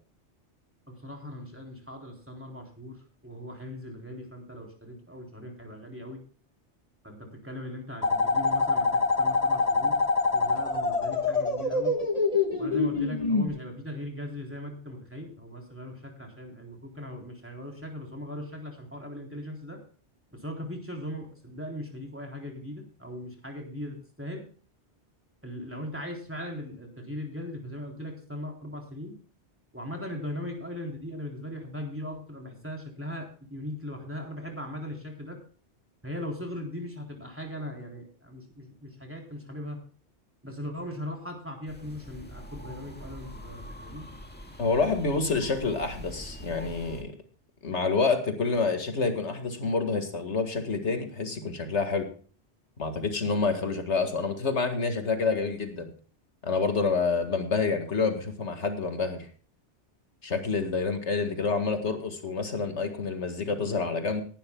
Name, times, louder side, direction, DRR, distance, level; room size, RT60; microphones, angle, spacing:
voice 1, 0.9-3.0 3.2-6.2 7.0-10.0 10.3-11.9 12.6-19.8 20.3-24.4 25.4-29.2 29.7-35.4 36.0-39.8 40.4-44.0, left 1 dB, 10° right, 1 dB, 3.6 m, -39 dB
sound 1, 8.0-13.5, left 4 dB, 35° left, 1.7 m, -25 dB
sound 2, 41.7-47.0, equal, 10° left, 2.0 m, -44 dB
voice 2, 44.6-47.1 47.6-52.1 52.8-55.9 56.4-59.3 60.2-64.2, left 4 dB, 80° left, 6 dB, 2.2 m, -28 dB
19.5 x 11.5 x 2.3 m, 0.41 s
omnidirectional pair, 1.2 m